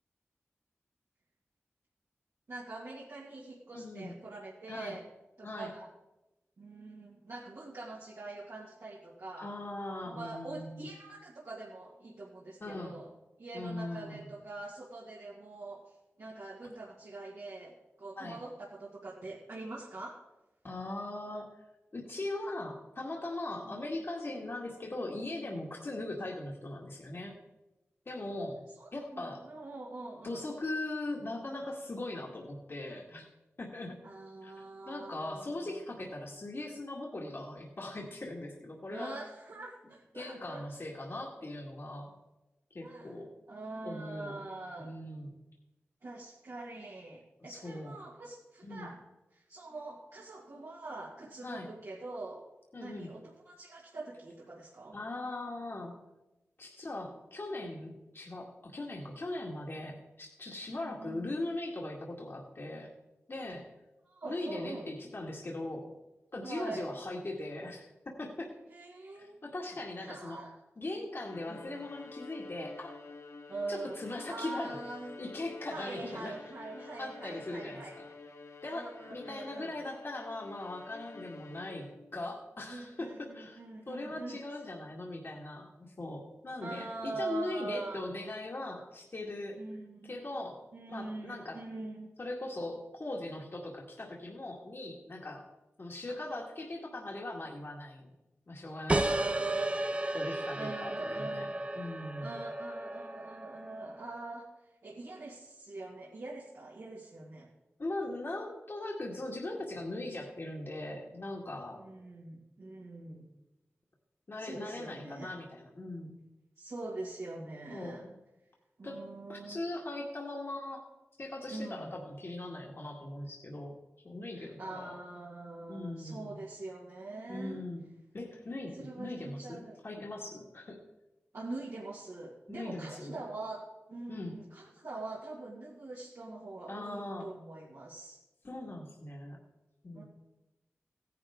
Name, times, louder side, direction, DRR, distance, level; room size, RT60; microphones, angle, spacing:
voice 1, 2.5-5.0 5.4-5.9 6.6-9.5 10.0-13.1 13.4-20.2 23.6-23.8 26.0-26.1 28.8-30.4 34.0-35.8 38.9-40.8 42.8-43.2 43.5-44.9 46.0-49.0 49.3-52.5 52.8-55.0 60.7-61.2 64.0-64.9 66.4-66.9 68.7-69.4 70.0-70.5 71.5-71.8 73.5-75.1 75.7-78.2 78.7-79.8 82.7-84.4 86.6-88.1 89.6-90.2 90.7-92.1 96.1-96.2 99.0-99.8 100.5-101.5 102.2-107.5 111.8-113.3 114.4-115.3 116.6-118.1 118.8-119.6 121.5-121.9 124.3-127.6 128.7-129.8 131.3-138.2 139.9-140.0, right 2 dB, 80° right, -6 dB, 2.2 m, -44 dB
voice 2, 3.7-4.1 4.7-5.0 5.4-5.7 9.4-10.9 12.6-12.9 13.5-14.2 18.2-18.4 20.6-21.6 21.9-27.4 28.1-28.6 28.9-29.4 30.2-33.3 33.6-34.0 34.4-34.5 34.9-39.2 40.1-42.1 42.7-43.3 43.8-44.4 44.8-45.3 47.4-47.9 48.6-48.9 51.4-51.7 52.7-53.1 54.9-56.0 56.6-62.9 63.3-63.7 64.2-65.9 66.3-68.5 69.4-70.4 70.8-73.0 73.7-74.8 75.2-76.3 77.0-78.1 78.6-83.6 83.9-89.6 90.1-90.6 90.9-91.6 92.2-95.5 95.8-98.1 98.5-99.5 100.1-102.3 107.8-111.8 114.3-116.2 117.7-118.1 118.8-119.0 119.3-120.8 121.2-123.7 124.0-125.0 125.7-126.3 127.3-127.8 128.1-130.8 132.5-133.2 134.1-134.4 136.7-137.3 138.4-139.4 139.8-140.0, left 2 dB, 55° left, -2 dB, 2.0 m, -40 dB
Bowed string instrument, 71.2-82.2, left 3 dB, 85° left, 1.1 m, -49 dB
sound 1, 98.9-104.1, right 1 dB, 25° right, 0.6 m, -34 dB
16.5 x 10.5 x 3.7 m, 1.0 s
wide cardioid pair, 60°, 5 cm